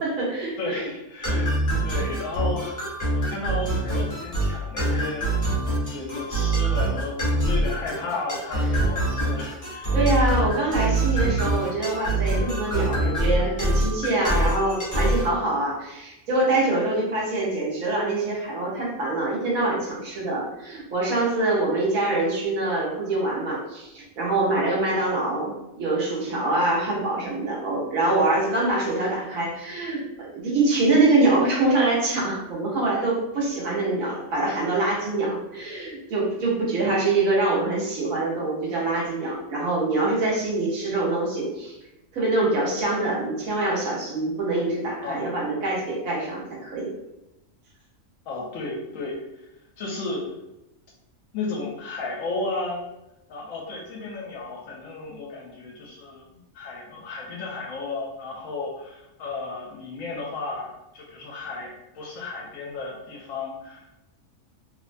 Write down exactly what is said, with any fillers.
对对，然后我看到各种在抢那些有的吃的，然后就有点害怕，我怕什么东西。对呀，我刚来悉尼的时候，我觉得哇塞，那么多鸟，感觉很亲切啊，然后环境好好啊。结果待久了之后就发现，简直了，那些海鸥太烦了，一天到晚抢吃的。我上次我们一家人去那附近玩嘛，然后买了个麦当劳，有薯条啊、汉堡什么的。哦，然后我儿子刚把薯条打开，一群的那个鸟冲上来抢，我们后来都不喜欢那个鸟，把它喊作垃圾鸟。就就不觉得它是一个让我们很喜欢的动物，就叫垃圾鸟。然后你要是在悉尼吃这种东西，特别那种比较香的，你千万要小心，不能一直打开，要把那个盖子给盖上才可以。哦，对对，就是那种海鸥啊，然后哦对，这边的鸟，反正我感觉就是海海边的海鸥，然后呃里面的话，就比如说海不是海边的地方。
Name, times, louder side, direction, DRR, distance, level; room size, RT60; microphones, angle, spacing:
voice 1, 0.0-0.9 9.9-30.0 30.3-41.7 42.1-46.9, right 2 dB, 80° right, -5 dB, 1.3 m, -24 dB
voice 2, 0.6-5.3 5.9-7.2 7.5-9.9 45.0-45.2 48.3-49.5 49.8-50.3 51.3-52.8 53.3-64.0, left 3 dB, 75° left, -2 dB, 0.9 m, -33 dB
sound 1, 1.2-15.3, right 1 dB, 20° left, 0.6 m, -24 dB
2.9 x 2.1 x 2.5 m, 0.91 s
omnidirectional pair, 1.4 m